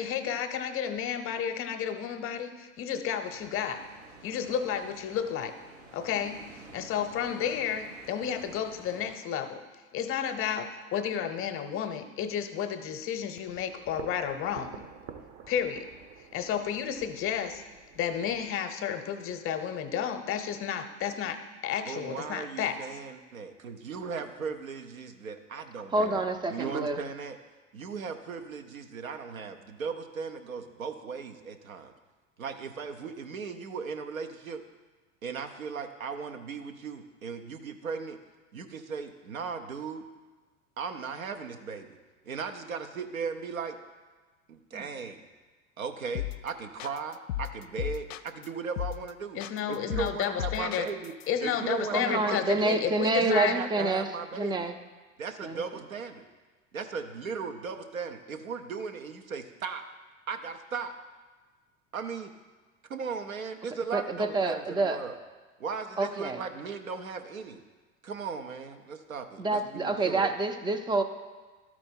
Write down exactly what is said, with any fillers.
Hey God, can I get a man body or can I get a woman body? You just got what you got. You just look like what you look like, okay? And so from there, then we have to go to the next level. It's not about whether you're a man or woman. It's just whether the decisions you make are right or wrong, period. And so for you to suggest that men have certain privileges that women don't, that's just not, that's not actual, well, that's not facts. Because you have privileges that I don't Hold have. on a second, You understand that? You have privileges that I don't have. The double standard goes both ways at times. Like if I, if, we, if me and you were in a relationship and I feel like I want to be with you and you get pregnant, you can say, nah, dude, I'm not having this baby. And I just got to sit there and be like, dang, okay, I can cry, I can beg, I can do whatever I want to do. It's no, it's no double standard. It's no double standard because if we decide, that's a double standard. That's a literal double standard. If we're doing it and you say stop, I gotta stop. I mean, come on, man. There's a lot of but the, the world. Why is it okay. that like men don't have any? Come on, man. Let's stop it. That's Let's okay. That this this whole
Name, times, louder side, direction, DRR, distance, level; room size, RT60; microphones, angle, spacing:
voice 1, 0.0-3.8 4.2-5.5 5.9-9.6 9.9-14.8 15.5-15.8 16.3-17.6 18.0-22.8 49.3-50.9 51.3-53.6, left 8 dB, 35° left, 9 dB, 0.7 m, -32 dB
sound 1, 3.3-9.1, right 3 dB, 65° right, 2.5 m, -50 dB
sound 2, 13.5-18.4, right 7 dB, 40° right, 0.9 m, -48 dB
voice 2, 21.9-27.4 27.7-31.9 32.4-34.6 35.2-38.2 38.5-40.0 40.8-41.9 42.2-43.8 44.5-45.3 45.8-49.4 49.7-51.1 51.4-52.8 53.1-54.7 55.2-56.2 56.7-59.8 60.3-60.9 61.9-62.3 62.9-65.2 65.6-67.6 68.0-70.3, right 5 dB, 85° right, 6 dB, 0.9 m, -37 dB
voice 3, 25.9-27.0 44.7-44.9 51.9-54.1 54.4-54.8 55.4-55.6 63.9-65.0 66.0-66.4 69.4-71.0, right 2 dB, 10° right, 7 dB, 0.4 m, -28 dB
sound 3, 46.2-46.5 46.8-48.5 48.8-49.1 49.4-51.2, left 14 dB, 70° left, 0.5 m, -34 dB
12.5 x 4.4 x 4.4 m, 1.3 s
figure-of-eight pair, 80°, 40 cm